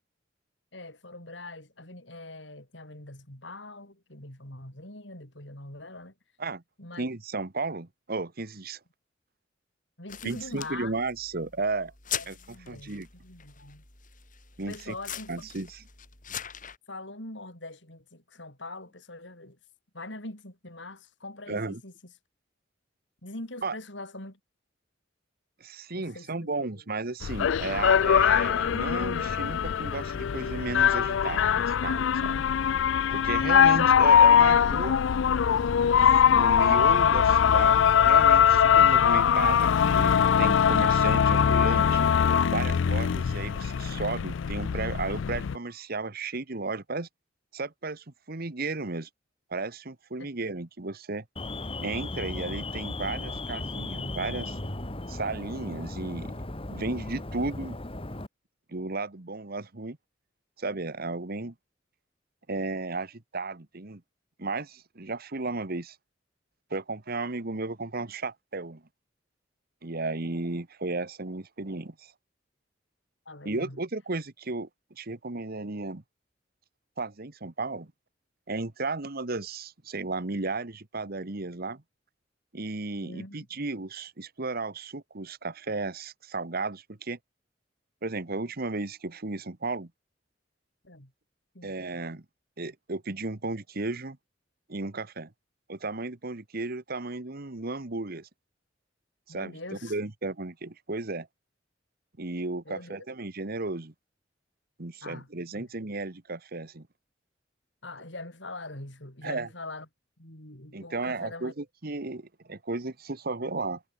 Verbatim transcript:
É, fora o Brás, Aveni- é, tem a Avenida São Paulo, que é bem famosinha, depois da novela, né? Ah, Mas quinze de São Paulo? Oh, quinze de São vinte e cinco vinte e de cinco de março, março. É, eu é, confundi. vinte e cinco de março. O vinte e cinco pessoal de aqui fa- março, isso. falou no Nordeste vinte e cinco de São Paulo, o pessoal já vai na vinte e cinco de março, compra isso, Aham. isso, isso, isso. Dizem que os Ah, preços lá são muito. Não sim, sei se são você. bons, mas assim, é, a- أشهد é não destina pra quem gosta de coisa menos أن agitada, basicamente, sabe? Porque realmente é, é uma rua no miolo da cidade, realmente super movimentada, que tem comerciante ambulante, várias lojas, e aí você sobe, tem um prédio, aí o prédio comercial é cheio de loja, parece, sabe, parece um formigueiro mesmo, parece um formigueiro em que você entra e ali tem várias casinhas, várias salinhas e vende de tudo, do lado bom, do lado ruim, sabe, é algo bem é, agitado, tem, mas já fui lá uma vez. Foi acompanhar um amigo meu pra comprar um chapéu. Né? E aí foi essa a minha experiência. Ah, E legal. outra coisa que eu te recomendaria fazer em São Paulo é entrar numa das, sei lá, milhares de padarias lá e, e Hum, pedir, os, explorar os sucos, cafés, salgados, porque, por exemplo, a última vez que eu fui em São Paulo, é. é, eu pedi um pão de queijo e um café. O tamanho do pão de queijo era o tamanho de um, de um hambúrguer, assim, Meu sabe? Tão Deus, grande que era o pão de queijo. Pois é. E o meu café Deus. também, generoso. Uns é, Ah, trezentos mililitros de café, assim. ah, já me falaram isso. Já me É. falaram que o, o Então é, café é da manhã. coisa que é coisa que você só vê lá.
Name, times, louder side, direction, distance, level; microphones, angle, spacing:
voice 1, 0.7-6.1 6.8-7.1 10.0-10.9 12.1-13.8 14.7-15.6 16.9-19.6 19.9-22.1 23.2-24.4 25.9-26.5 33.7-34.1 50.2-50.3 73.3-73.8 83.0-83.4 90.8-91.1 91.5-91.8 99.3-99.9 102.7-103.1 105.0-105.3 105.5-105.7 107.8-109.9 110.2-111.5, left 2 dB, 70° left, 7.3 m, -43 dB
voice 2, 7.0-8.8 10.2-11.9 12.3-13.1 14.6-14.9 15.3-15.8 21.5-21.8 23.6-23.8 25.6-32.4 33.1-35.0 36.0-42.1 42.5-47.1 47.5-49.1 49.5-51.2 51.8-54.6 55.1-56.3 56.7-57.8 58.7-60.0 60.6-61.5 62.5-64.0 64.4-66.0 66.7-68.8 69.8-72.1 73.4-74.7 75.0-76.0 77.0-77.9 78.5-81.8 82.5-87.2 88.0-89.9 91.6-92.2 92.6-94.2 94.7-95.3 95.7-98.3 99.3-101.3 102.2-103.9 104.8-106.9 109.2-109.5 110.7-113.8, right 3 dB, 55° right, 1.5 m, -34 dB
sound 1, 10.1-16.8, left 9 dB, 45° left, 6.0 m, -41 dB
sound 2, 27.2-45.6, left 8 dB, 90° left, 0.4 m, -22 dB
Alarm, 51.4-58.3, left 2 dB, 30° left, 2.2 m, -36 dB
head